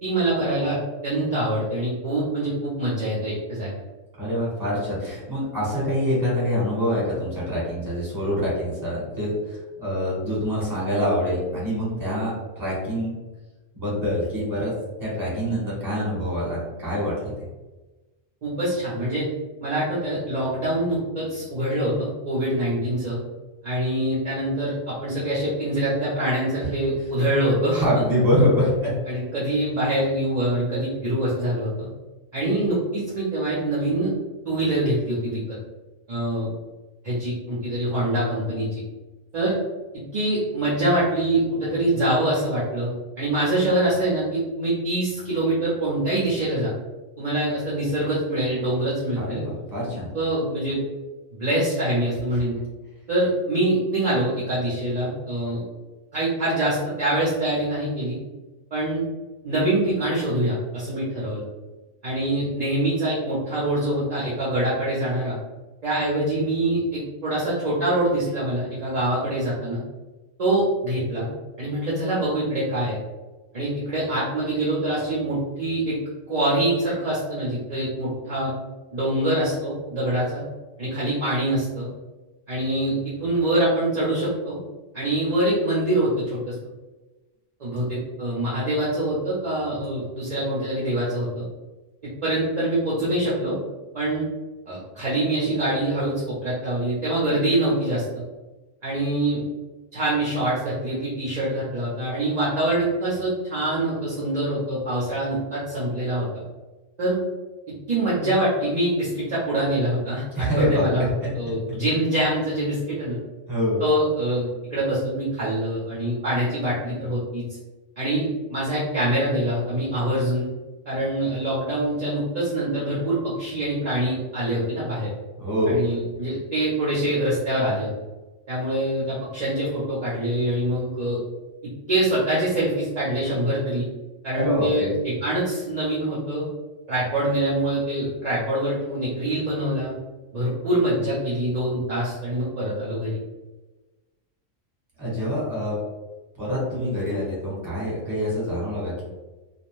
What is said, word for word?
ती मला करायला अत्यंत आवडते आणि खूप म्हणजे खूप मज्जा येते एकटं जायला. अरे वाह! फारच छान. मग असं काही एखादा काही अनुभव आहे का तुमचा ट्रॅकिंगचा, जे सोलो ट्रॅकिंगचा, ते अ, जो तुम्हाला सांगायला आवडेल आणि मग त्या ट्रॅकिंगबद्दल, की बरंच त्या ट्रॅकिंगनंतर काय अनुभव आला? काय वाटलं ते? खूपच छान. म्हणजे मला आठवतंय लॉकडाऊन नुकतंच उघडलं होतं कोव्हिड एकोणीसचं आणि त्यानंतर आपण सगळे असे पिंजऱ्यातल्या प्राण्यांसारखे उधळलो होतो. अगदी बरोबर. आणि कधी बाहेर येऊ आणि कधी फिरू असं झालं होतं. आणि नुकतीच मी तेव्हा एक नवीन टू व्हीलर घेतली होती विकत. अ, ह्याची कोणतीतरी Honda कंपनीची. तर इतकी मज्जा वाटली, कुठेतरी जावं असं वाटलं आणि माझं शहर असं आहे ना, की तुम्ही तीस किलोमीटर कोणत्याही दिशेला जा. तुम्हाला एक असं निसर्गच मिळेल, डोंगरच अरे मिळतील. वाह! फार छान. इतकं म्हणजे ब्लेस्ड आहे मी असं म्हणेन. तर मी निघालो एका दिशेला. अ, काही फार जास्त त्यावेळेस तयारी नाही केली. पण नवीन ठिकाण शोधूया असं मी ठरवलं. आणि नेहमीचा एक मोठा रोड जो होता एका गडाकडे जाणारा, त्याऐवजी मी एक थोडासा छोटा रोड दिसला मला एका गावाकडे जाताना. तो घेतला आणि म्हटलं चला बघू इकडे काय आहे? आणि तिकडे आतमध्ये गेलो तर अशी मोठी एक क्वॉरीसारखं असतं ना, जिथे एक मोठा डोंगर असतो दगडाचा आणि खाली पाणी असतं आणि तिथून वर आपण चढू शकतो आणि वर एक मंदिर होतं छोटंसं. बहुतेक अ, महादेवाचं होतं का अ, दुसऱ्या कोणत्यातरी देवाचं होतं. तिथपर्यंत तर मी पोहचू नाही शकलो. पण अ, खाली मी अशी गाडी हळूच कोपऱ्यात लावली. तेव्हा गर्दीही नव्हती जास्त आणि छान मी शॉर्ट्स घातली होती, टी-शर्ट घातला होता आणि वातावरण इतकं असं छान होतं, सुंदर होतं. पावसाळा नुकताच संपलेला होता. तर इतकी मज्जा वाटली. मी एक बिस्किटचा पुडा नेला होता. अरे आठवतंय मला. बापरे! अ, जिम जॅमचं जे बिस्किट आहे ना, हो. तो अ, तिकडे बसून मी खाल्लं आणि पाण्याची बाटली तर होतीच आणि माझा एक कॅमेरा नेला होता मी आवर्जून. कारण लॉकडाऊनच्या नुकतंच नंतर भरपूर पक्षी आणि प्राणी आले होते ना बाहेर हो. आणि म्हणजे ते थोडेसे रस्त्यावर आले होते. त्यामुळे त्या पक्ष्यांचे फोटो काढले आणि मग अ, इतके स्वतःचे सेल्फीज काढले शंभर तरी. अरे कारण ते बापरे! ठिकाणच नवीन होतं. ट्रायपॉड नेल्यामुळे ते ट्रायपॉडवर ठेवून एक रील बनवला. भरपूर मज्जा केली दोन तास आणि मग परत आलो घरी. अ, जेव्हा अ, परत तुम्ही घरी आले, तेव्हा काय काही असं जाणवलं का,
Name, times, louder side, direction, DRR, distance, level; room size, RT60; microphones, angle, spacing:
voice 1, 0.0-3.7 18.4-19.3 19.6-23.2 23.6-27.8 29.1-31.9 32.3-34.1 34.4-35.4 36.1-36.5 37.0-38.8 39.3-39.6 40.1-46.7 47.2-49.4 50.1-50.8 51.3-52.5 53.1-55.7 56.1-58.2 58.7-59.0 59.4-61.4 62.0-65.4 65.8-69.8 70.4-71.3 71.6-73.0 73.5-76.0 76.3-78.5 78.9-80.4 80.8-81.9 82.5-84.6 84.9-86.6 87.6-91.4 92.0-93.6 93.9-94.2 94.7-98.2 98.8-99.4 99.9-106.4 107.0-107.2 107.9-111.1 111.3-113.2 113.8-117.4 118.0-120.5 120.9-125.1 125.7-127.9 128.5-131.2 131.9-133.8 134.2-136.4 136.9-139.9 140.3-143.2, right 1 dB, 45° right, -7 dB, 0.6 m, -24 dB
voice 2, 4.2-13.2 13.7-14.7 15.0-17.3 26.6-26.7 27.7-28.9 49.2-50.1 110.3-111.3 113.5-113.8 125.4-125.7 134.3-134.9 145.0-145.8 146.4-149.0, equal, 15° right, -8 dB, 1.1 m, -25 dB
2.4 x 2.1 x 3.1 m, 1.2 s
omnidirectional pair, 1.4 m